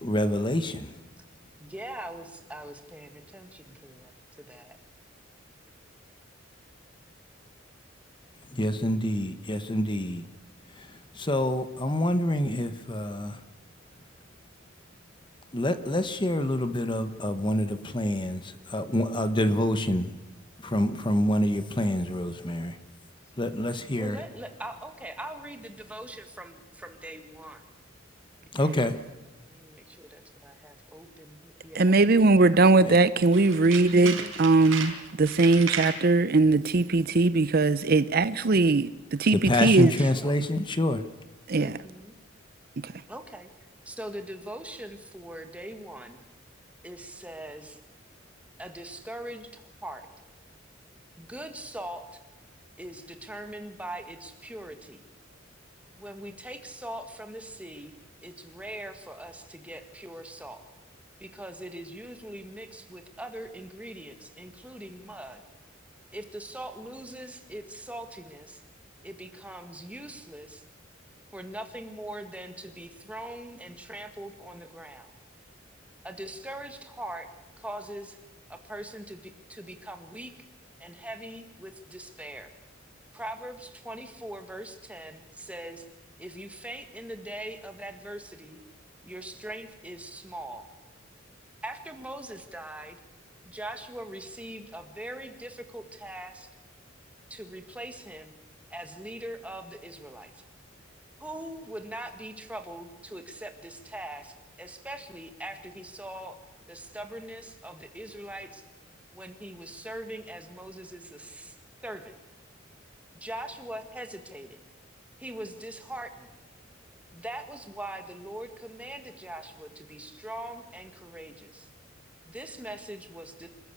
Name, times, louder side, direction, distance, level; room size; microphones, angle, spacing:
voice 1, 0.0-0.9 8.5-10.3 10.7-13.4 15.5-20.2 20.6-22.8 23.4-24.2 28.5-29.0 32.8-32.9 39.3-41.0, left 1 dB, 25° left, 1.1 m, -27 dB
voice 2, 1.6-4.1 4.4-4.8 24.0-27.7 29.4-32.0 32.7-33.0 33.9-34.4 39.6-40.4 41.6-42.2 43.1-43.5 43.9-46.2 46.8-47.8 48.6-50.1 51.2-52.2 52.8-55.0 56.0-58.0 58.2-60.6 61.2-65.4 66.1-68.6 69.0-70.6 71.3-75.1 76.0-77.3 77.6-78.2 78.5-80.3 80.8-82.5 83.1-85.9 86.2-88.6 89.0-90.7 91.6-93.0 93.5-96.5 97.3-98.4 98.7-100.4 101.2-106.4 106.7-108.6 109.1-111.6 111.8-112.1 113.2-114.6 115.2-116.3 117.1-121.7 122.2-123.5, right 1 dB, 5° right, 1.8 m, -41 dB
voice 3, 31.7-39.9 41.5-41.8 42.8-42.9, right 3 dB, 50° right, 0.6 m, -21 dB
Tools, 33.2-36.1 36.6-36.9 37.1-37.2, right 6 dB, 85° right, 4.6 m, -35 dB
26.5 x 14.0 x 8.3 m
head